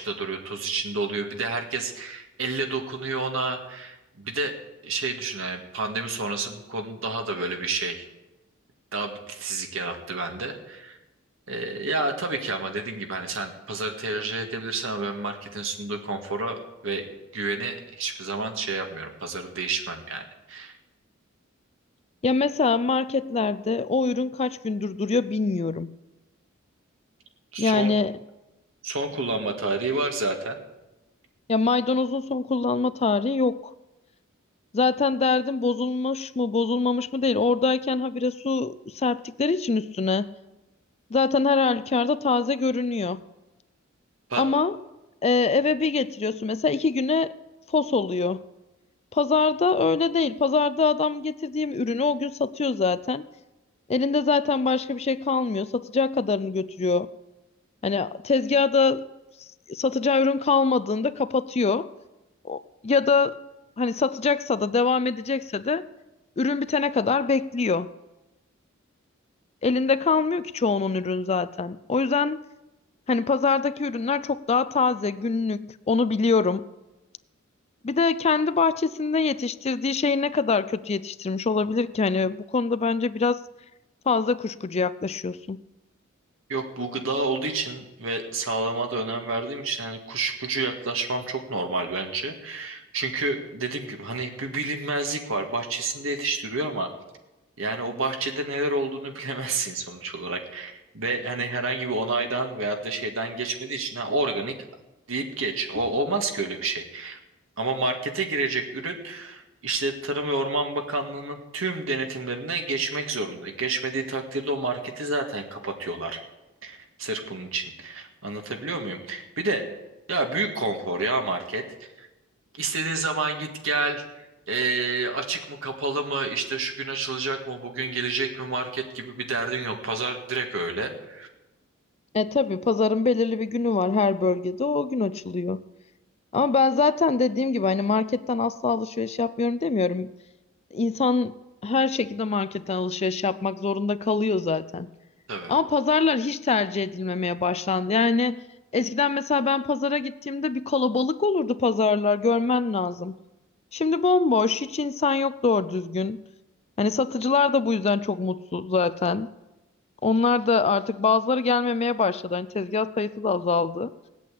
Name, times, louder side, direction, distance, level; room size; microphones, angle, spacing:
voice 1, 0.0-4.5 4.8-8.1 8.9-11.0 11.5-20.7 27.5-27.9 28.8-30.6 44.3-44.4 86.5-96.9 97.6-104.5 105.1-107.2 107.6-116.2 116.6-119.6 120.1-121.6 122.0-122.1 122.6-131.3 145.3-145.5, right 3 dB, 75° right, 2.0 m, -29 dB
voice 2, 22.2-26.0 27.6-28.1 31.5-33.7 34.7-40.3 41.1-43.2 44.4-44.8 45.2-47.3 47.7-48.4 49.1-53.2 53.9-57.1 57.8-59.1 59.7-61.9 62.4-63.4 63.8-65.9 66.4-67.9 69.6-72.4 73.1-76.6 77.8-83.4 84.1-85.6 132.1-135.6 136.3-140.1 140.7-141.3 141.6-144.9 145.5-148.4 148.7-153.2 153.7-156.2 156.8-159.3 160.0-163.9, left 4 dB, 30° left, 0.4 m, -24 dB
18.0 x 8.4 x 8.5 m
head